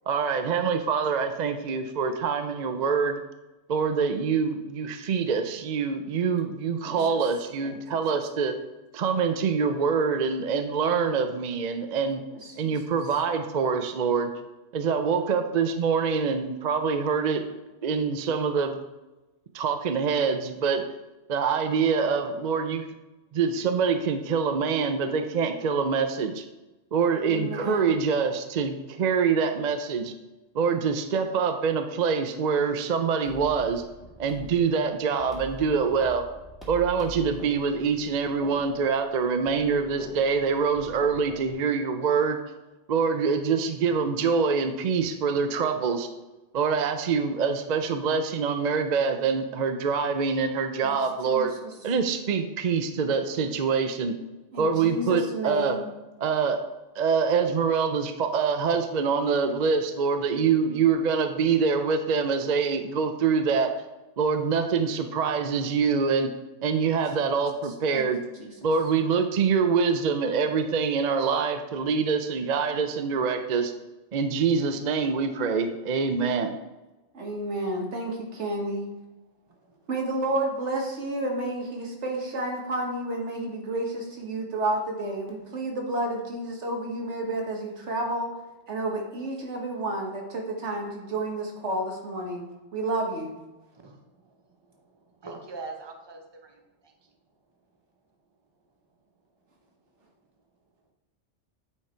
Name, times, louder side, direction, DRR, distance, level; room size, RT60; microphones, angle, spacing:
voice 1, 0.1-3.2 3.7-8.5 8.9-12.2 12.6-14.3 14.7-17.4 17.8-18.8 19.5-20.8 21.3-22.8 23.3-26.4 26.9-30.1 30.5-33.8 34.2-36.2 36.7-42.4 42.9-46.1 46.5-51.5 51.8-54.1 54.6-55.8 56.2-56.6 57.0-63.8 64.2-66.3 66.6-68.2 68.6-73.7 74.1-76.6, right 5 dB, 50° right, 7 dB, 0.6 m, -25 dB
voice 2, 12.3-12.8 27.3-27.9 50.8-51.0 51.3-51.7 54.5-55.9 67.9-68.1 68.4-68.5 77.1-78.9 79.9-88.3 88.7-92.5 92.7-93.4, right 1 dB, 90° right, 1 dB, 1.7 m, -31 dB
sound 1, 33.3-41.5, equal, ahead, 1.7 m, -45 dB
voice 3, 79.5-79.9 93.7-96.9, right 3 dB, 25° right, 3 dB, 0.9 m, -44 dB
8.9 x 4.7 x 4.5 m, 1.1 s
omnidirectional pair, 1.2 m